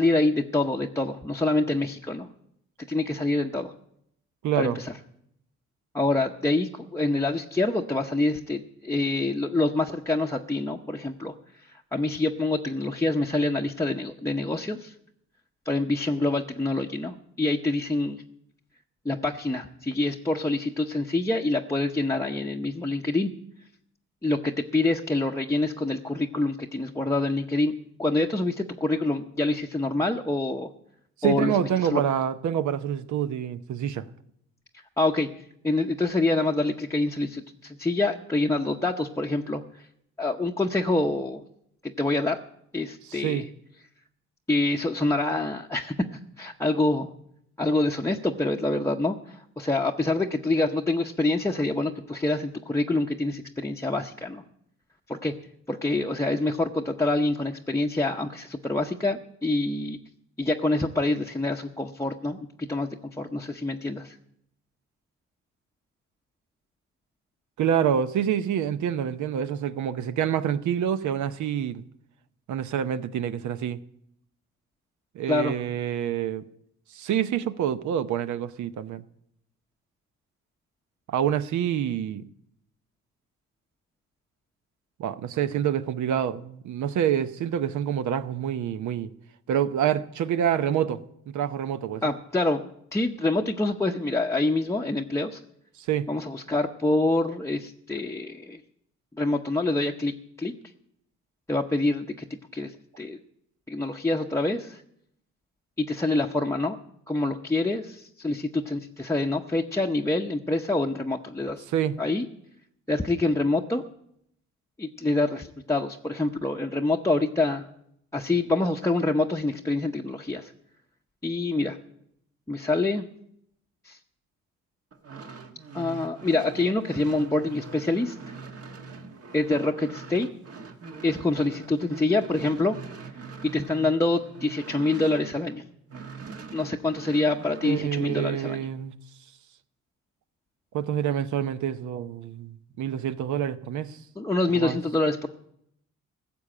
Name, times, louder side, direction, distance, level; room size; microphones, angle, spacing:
voice 1, 0.0-2.3 2.9-3.7 4.6-4.9 5.9-14.9 15.7-18.2 19.0-23.3 24.2-30.7 31.2-32.0 35.0-35.3 35.6-39.9 40.2-41.4 41.8-42.4 42.7-43.5 44.5-45.9 46.4-47.1 47.6-54.4 55.1-55.3 55.7-60.0 60.4-62.9 63.2-64.2 75.3-75.6 92.0-92.6 92.9-95.4 96.1-98.6 99.2-100.5 101.5-102.3 102.5-103.2 103.7-104.8 105.8-106.8 107.1-111.6 112.0-112.3 112.9-113.8 114.8-117.6 118.1-120.5 121.2-121.8 122.5-123.1 123.8-124.0 125.7-128.2 129.3-130.3 131.0-132.8 133.5-135.6 136.5-138.7 144.2-145.3, left 2 dB, 10° left, 0.7 m, -26 dB
voice 2, 4.4-4.8 31.2-34.1 43.1-43.4 67.6-71.8 72.5-73.8 75.1-76.4 76.9-79.0 81.1-82.3 85.0-89.1 89.5-91.0 91.3-92.0 95.8-96.1 111.7-111.9 137.6-138.9 140.7-144.0 144.5-144.8, right 9 dB, 75° right, 0.8 m, -27 dB
sound 1, 124.9-135.6 135.9-137.8, right 4 dB, 50° right, 1.6 m, -43 dB
15.5 x 7.0 x 8.7 m
cardioid pair, 90°, 30 cm